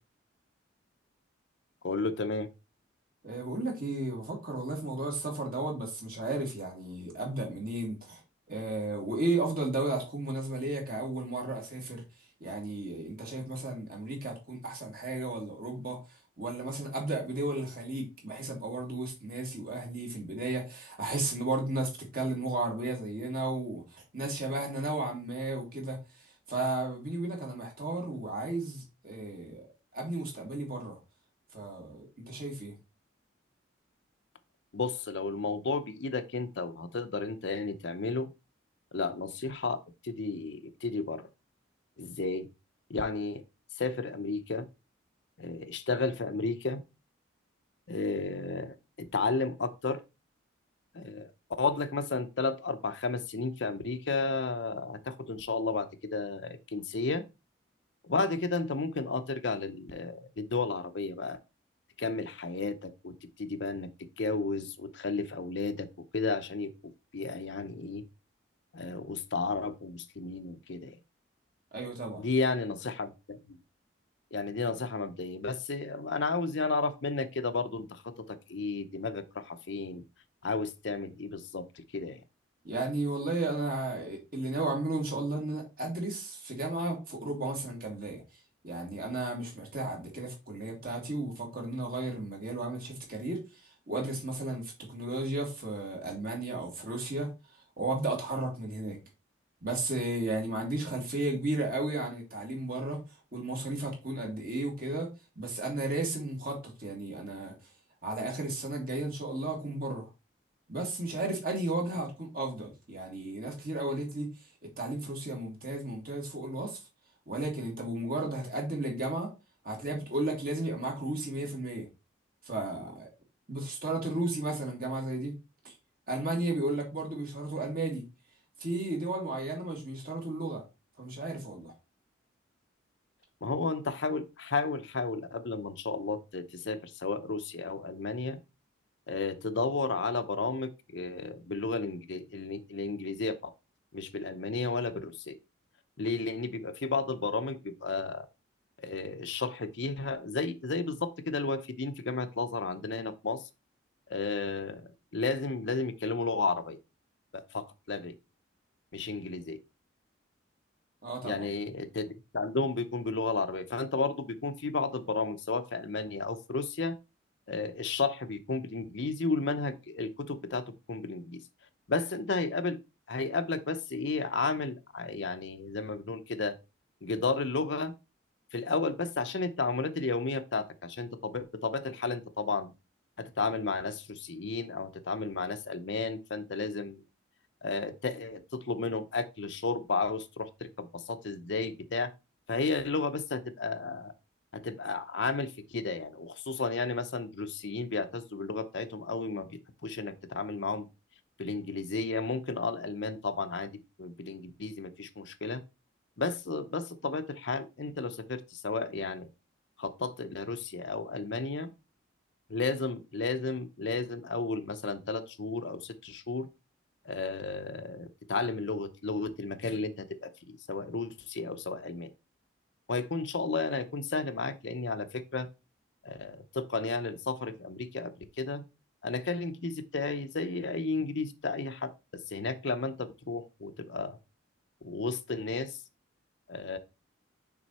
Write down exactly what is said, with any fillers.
كله تمام. أه، بقول لك ايه، بفكر والله في موضوع السفر دوت، بس مش عارف يعني ابدا منين. أه وايه افضل دوله هتكون مناسبه ليا كاول مره اسافر؟ يعني انت شايف مثلا امريكا هتكون احسن حاجه ولا اوروبا؟ ولا مثلا ابدا بدول الخليج بحيث ابقى برضه وسط ناسي واهلي في البدايه، احس ان برضه الناس بتتكلم لغه عربيه زينا وناس شبهنا نوعا ما وكده. فبيني وبينك انا محتار وعايز أه ابني مستقبلي بره. فانت شايف ايه؟ بص، لو الموضوع بإيدك انت وهتقدر انت يعني تعمله، لا، نصيحة ابتدي ابتدي بره. ازاي؟ يعني سافر امريكا، اه، اشتغل في امريكا، اه، اتعلم اكتر، اه، اقعد لك مثلا ثلاث اربع خمس سنين في امريكا. هتاخد ان شاء الله بعد كده الجنسية. وبعد كده انت ممكن اه ترجع لل- للدول العربية بقى، تكمل حياتك وتبتدي بقى انك تتجوز وتخلف اولادك وكده عشان يبقوا بيئة يعني ايه، آه، وسط عرب ومسلمين وكده يعني. ايوه طبعا. دي يعني نصيحة مبدئية. يعني دي نصيحة مبدئية بس. انا عاوز يعني اعرف منك كده برضو، انت خططك ايه؟ دماغك رايحة فين؟ عاوز تعمل ايه بالظبط كده يعني؟ يعني والله انا اللي ناوي اعمله ان شاء الله ان انا ادرس في جامعه في اوروبا مثلا كبدايه. يعني انا مش مرتاح قد كده في الكليه بتاعتي، وبفكر ان انا اغير المجال واعمل شيفت كارير، وادرس مثلا في التكنولوجيا في المانيا او في روسيا، وابدا اتحرك من هناك. بس يعني ما عنديش خلفيه كبيره قوي عن التعليم بره والمصاريف هتكون قد ايه وكده، بس انا راسم مخطط. يعني انا على اخر السنه الجايه ان شاء الله هكون بره، بس مش عارف انهي واجهة هتكون افضل. يعني ناس كتير قوي قالت لي التعليم في روسيا ممتاز ممتاز فوق الوصف، ولكن انت بمجرد هتقدم للجامعة هتلاقيها بتقول لك لازم يبقى معاك روسي مية في المية. ف بتشترط الروسي مثلا جامعة زي دي. المانيا بيقول لك برضو بيشترطوا الماني. في دول معينة مش بيشترطوا اللغة، فمش عارف والله. ما هو انت حاول حاول حاول قبل ما ان شاء الله ت- تسافر سواء روسيا او المانيا، آه، تدور على برامج آه، باللغة الإنجلي- الإنجليزية فقط، مش بالألمانية ولا بالروسية. ليه؟ لأن بيبقى في بعض البرامج بيبقى آه، الشرح فيها زي زي بالظبط كده الوافدين في جامعة الأزهر عندنا هنا في مصر. آه، لازم لازم يتكلموا لغة عربية فقط لا غير، مش إنجليزية. اه طبعا. يعني التدريس عندهم بيكون باللغة العربية، فأنت برضو بيكون في بعض البرامج سواء في ألمانيا أو في روسيا، آه، الشرح بيكون بالإنجليزي والمنهج الكتب بتاعته بتكون بالإنجليزي. بس أنت هيقابل هيقابلك بس إيه، عامل ع- يعني زي ما بنقول كده جدار اللغة في الأول، بس عشان التعاملات اليومية بتاعتك، عشان أنت طبيع- بطبيعة الحال أنت طبعا هتتعامل مع ناس روسيين أو هتتعامل مع ناس ألمان، فأنت لازم آه، ت- تطلب منهم اكل شرب، عاوز تروح تركب باصات ازاي بتاع. فهي اللغه بس هتبقى هتبقى عامل في كده يعني. وخصوصا يعني مثلا الروسيين بيعتزوا باللغه بتاعتهم قوي، ما بيحبوش انك تتعامل معاهم بالانجليزيه. ممكن اه الالمان طبعا عادي بالانجليزي، ما فيش مشكله. بس بس بطبيعه الحال انت لو سافرت سواء يعني خططت الى روسيا او المانيا، لازم لازم لازم اول مثلا ثلاث شهور او ست شهور آه، تتعلم اللغه لغه المكان اللي انت هتبقى فيه، سواء روسي او سواء الماني. وهيكون ان شاء الله يعني هيكون سهل معاك، لاني على فكره آه، طبقا يعني لسفري في امريكا قبل كده، انا كان الانجليزي بتاعي زي اي انجليزي بتاع اي حد. بس هناك لما انت بتروح وتبقى وسط الناس،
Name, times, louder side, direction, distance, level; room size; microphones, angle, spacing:
voice 1, 1.8-2.5 34.7-38.3 38.9-41.2 42.0-42.5 42.9-43.4 43.8-44.6 45.4-46.8 47.9-50.0 50.9-51.3 51.6-57.2 58.0-61.4 62.0-63.9 64.2-65.9 66.1-66.7 67.1-68.0 68.7-71.0 72.2-73.6 74.3-78.0 78.3-80.0 80.4-81.6 81.9-82.2 133.4-138.4 139.1-143.5 143.9-145.4 146.0-148.3 148.8-153.4 154.1-156.8 157.3-158.1 158.9-159.6 161.2-166.9 167.5-171.4 171.9-172.8 173.1-176.6 177.0-177.9 178.5-182.7 183.2-187.0 187.6-192.1 192.5-194.1 194.5-200.9 201.4-203.7 204.0-205.6 206.2-209.3 209.8-211.7 212.5-216.5 217.0-222.1 222.9-225.5 226.0-228.6 229.0-234.2 234.8-235.8 236.5-236.8, left 4 dB, 70° left, 0.7 m, -33 dB
voice 2, 3.2-8.2 8.5-12.0 12.4-16.0 16.4-26.0 26.5-29.7 29.9-31.0 31.5-32.7 71.7-72.3 82.6-88.2 88.6-93.4 93.9-97.3 97.8-99.0 99.6-103.0 103.3-105.1 105.4-107.5 108.0-110.1 110.7-114.3 114.8-116.8 117.3-119.3 119.6-121.9 122.5-123.1 123.5-125.3 125.6-125.7 126.1-128.0 128.6-130.6 131.0-131.7 161.0-161.5, right 2 dB, 50° right, 2.3 m, -34 dB
6.2 x 3.9 x 4.2 m
head